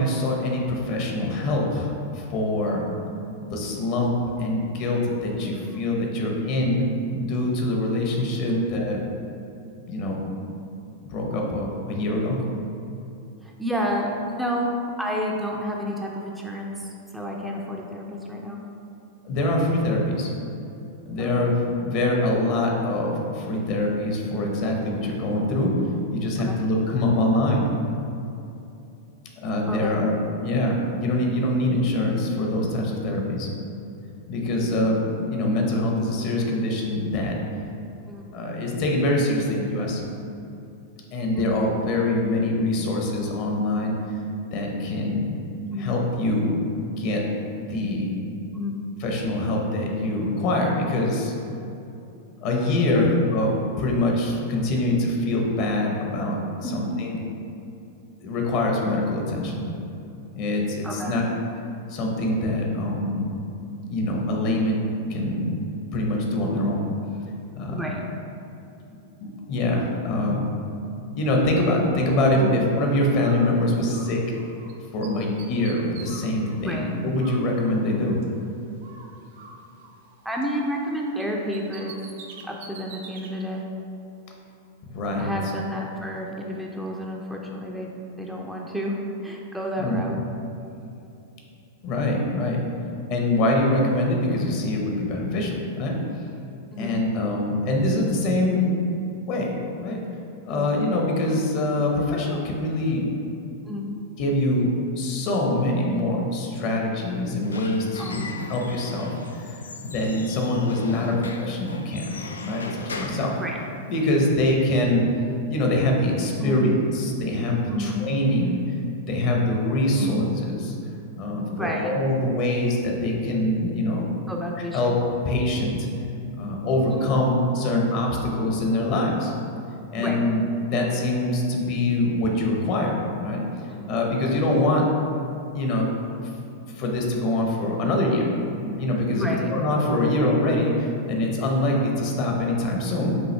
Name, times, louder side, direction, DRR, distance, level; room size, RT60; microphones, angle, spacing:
voice 1, 0.0-2.8 3.4-4.1 4.4-9.0 9.9-10.2 11.0-12.4 19.2-20.3 21.1-21.5 21.8-25.7 26.1-27.7 29.4-30.1 30.4-33.5 34.3-37.4 38.3-40.0 41.1-44.0 44.5-45.3 45.8-47.2 47.7-48.2 49.0-51.3 52.4-53.5 53.8-57.2 58.2-59.6 60.3-61.2 61.9-63.2 63.8-65.5 65.9-66.8 67.5-67.8 69.2-70.5 71.1-74.2 74.9-78.2 84.8-85.3 89.8-90.2 91.8-92.6 93.1-96.0 96.8-98.7 99.3-100.0 100.4-103.1 104.2-113.3 113.9-115.1 115.5-118.6 119.1-120.7 121.2-124.1 124.7-124.9 125.2-125.9 126.4-129.3 129.9-133.4 133.9-134.9 135.5-135.9 136.8-138.2 138.6-143.2, left 1 dB, 50° left, 0 dB, 0.8 m, -24 dB
voice 2, 13.4-16.9 17.1-18.6 21.2-21.3 26.4-26.6 29.7-30.0 38.1-38.3 41.3-41.6 45.7-45.9 48.5-48.8 52.9-53.3 56.6-56.8 60.8-61.2 66.4-66.7 67.7-68.0 72.4-72.6 75.0-75.3 76.6-76.9 77.9-78.1 80.2-81.9 82.5-83.7 85.2-87.9 88.2-90.2 96.7-97.0 100.5-100.7 103.6-103.9 108.0-108.2 111.0-111.2 113.4-113.6 116.4-116.7 117.7-118.0 120.0-120.2 121.5-121.9 124.3-125.0 126.9-127.2 130.0-130.3 133.7-133.9 139.1-139.5, equal, 5° right, -2 dB, 0.4 m, -30 dB
Bird, 73.2-74.7 75.0-78.5 78.8-80.9 81.2-83.3, right 4 dB, 65° right, 0.5 m, -45 dB
Squeak / Wood, 107.2-114.2, left 3 dB, 85° left, 0.3 m, -39 dB
5.3 x 2.6 x 3.3 m, 2.8 s
hypercardioid pair, 100°, 0 cm